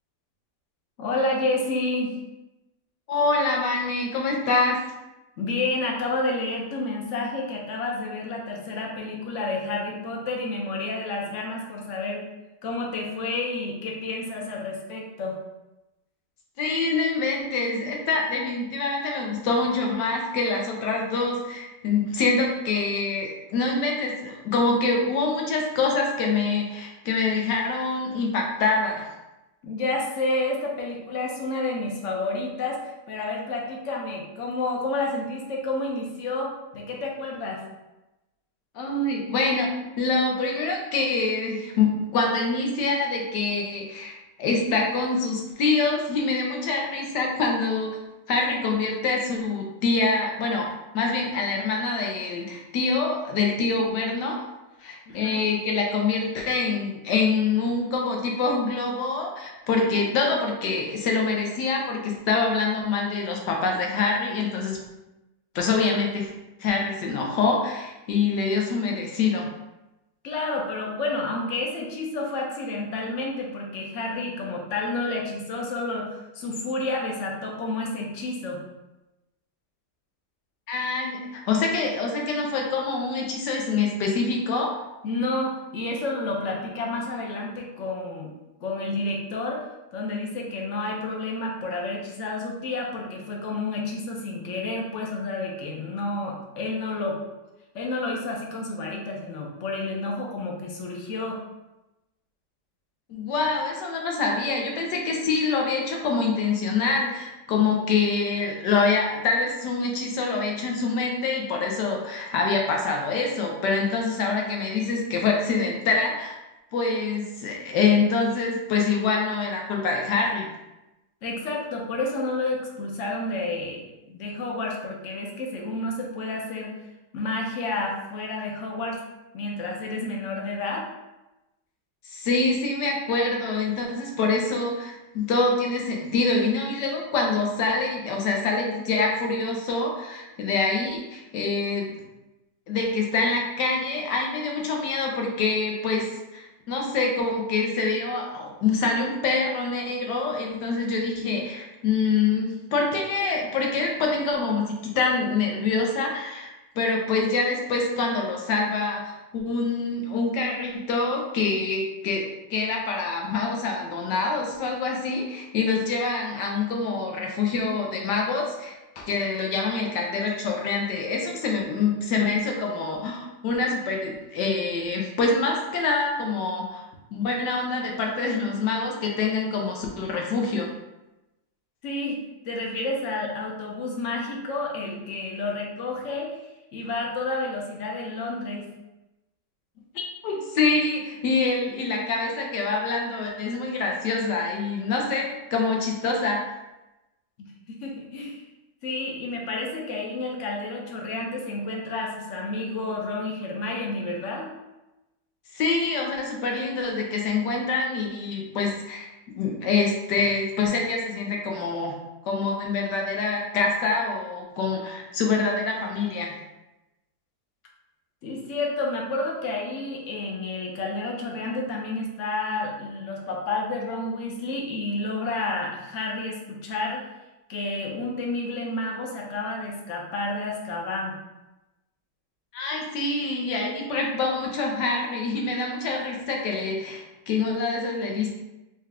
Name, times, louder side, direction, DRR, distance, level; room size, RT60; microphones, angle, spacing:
voice 1, 1.0-2.1 5.4-12.3 12.6-15.4 29.6-37.6 55.1-55.5 70.2-78.6 85.0-88.3 88.6-89.6 89.9-97.2 97.7-101.4 121.2-126.7 127.1-129.0 129.3-130.8 181.8-186.4 186.7-188.7 197.4-198.4 198.8-204.5 218.2-227.0 227.5-231.2, left 2 dB, 60° left, 0 dB, 0.9 m, -30 dB
voice 2, 3.1-4.8 16.6-29.0 38.7-48.0 48.3-54.4 54.8-64.8 65.5-66.3 66.6-69.5 80.7-84.7 103.1-116.4 116.7-120.5 132.0-142.0 142.7-156.5 156.7-176.8 177.1-180.7 189.9-196.6 205.5-209.1 209.3-212.0 212.3-216.4 232.5-238.3, left 4 dB, 90° left, 0 dB, 1.4 m, -25 dB
4.3 x 2.4 x 3.3 m, 0.99 s
omnidirectional pair, 1.8 m